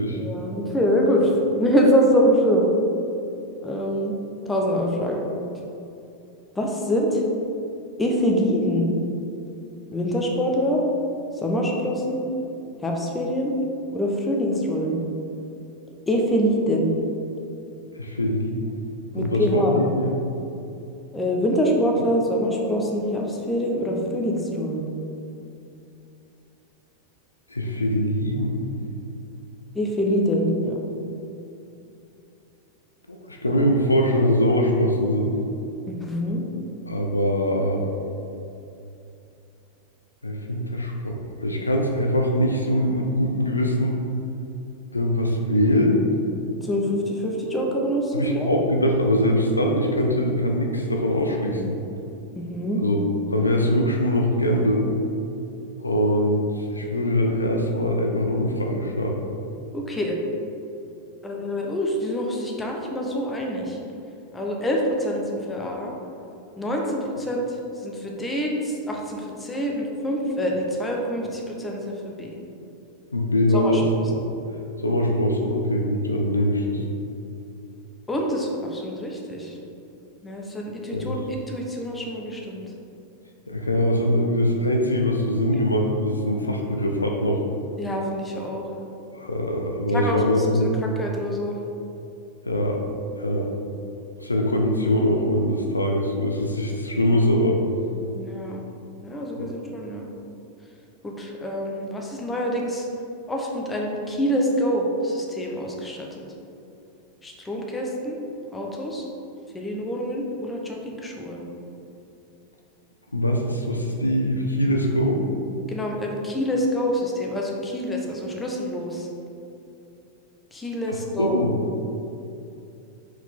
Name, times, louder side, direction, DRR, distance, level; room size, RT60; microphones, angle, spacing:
voice 1, 0.1-2.7 3.6-4.2 4.5-5.3 6.5-7.3 8.0-8.9 9.9-10.8 11.4-12.2 12.8-13.5 13.9-15.0 16.1-16.9 19.1-19.8 21.1-24.9 29.7-30.8 35.8-36.4 46.6-48.5 52.3-52.8 59.7-60.2 61.2-63.8 64.3-65.9 66.6-67.6 67.8-72.3 73.5-73.8 78.1-79.5 80.2-82.6 87.8-88.7 89.9-90.2 90.6-91.6 98.1-98.6 99.0-100.1 101.0-102.9 103.3-106.1 107.2-108.2 108.5-109.1 109.5-111.4 115.7-119.1 120.5-121.4, equal, 10° left, 0 dB, 0.9 m, -25 dB
voice 2, 17.9-18.6 19.1-20.1 27.5-28.6 33.1-35.4 36.9-37.8 40.2-44.0 44.9-46.0 48.1-51.8 52.8-53.0 53.3-54.9 55.8-59.2 73.1-74.2 74.8-76.8 80.9-81.2 83.5-87.4 89.1-90.8 92.5-92.8 93.2-93.5 94.2-97.6 99.4-99.5 113.1-115.2 120.9-121.5, equal, 80° left, 2 dB, 0.6 m, -22 dB
6.0 x 4.6 x 3.6 m, 2.8 s
figure-of-eight pair, 90°, 0 cm